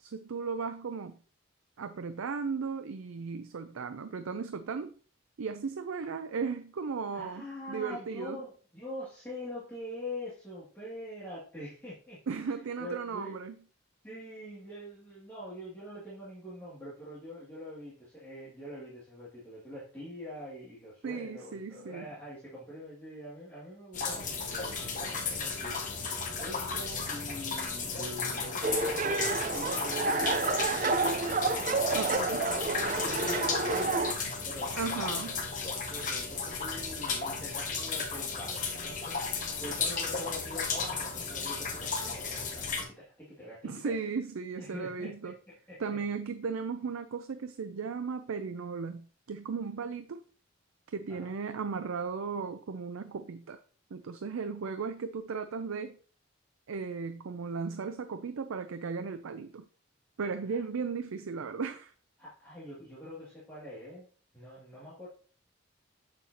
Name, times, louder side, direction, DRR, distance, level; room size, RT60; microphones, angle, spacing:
voice 1, 0.0-1.2 1.8-4.9 5.4-8.4 12.3-13.6 21.0-22.1 31.9-32.4 34.7-35.4 43.6-45.4 45.8-50.2 50.9-53.6 53.9-56.0 56.7-59.7 60.2-61.9, right 5 dB, 85° right, 9 dB, 0.5 m, -36 dB
voice 2, 7.1-13.4 14.0-31.3 32.1-34.0 34.4-34.8 35.2-35.3 35.9-43.9 44.6-45.8 51.1-51.3 60.5-60.6 62.2-64.1 64.3-65.1, left 1 dB, 10° left, -10 dB, 2.2 m, -44 dB
sound 1, 23.9-42.8, left 4 dB, 40° left, 1.3 m, -34 dB
sound 2, 28.6-34.1, right 3 dB, 40° right, 0.5 m, -29 dB
7.4 x 6.7 x 2.8 m, 0.41 s
head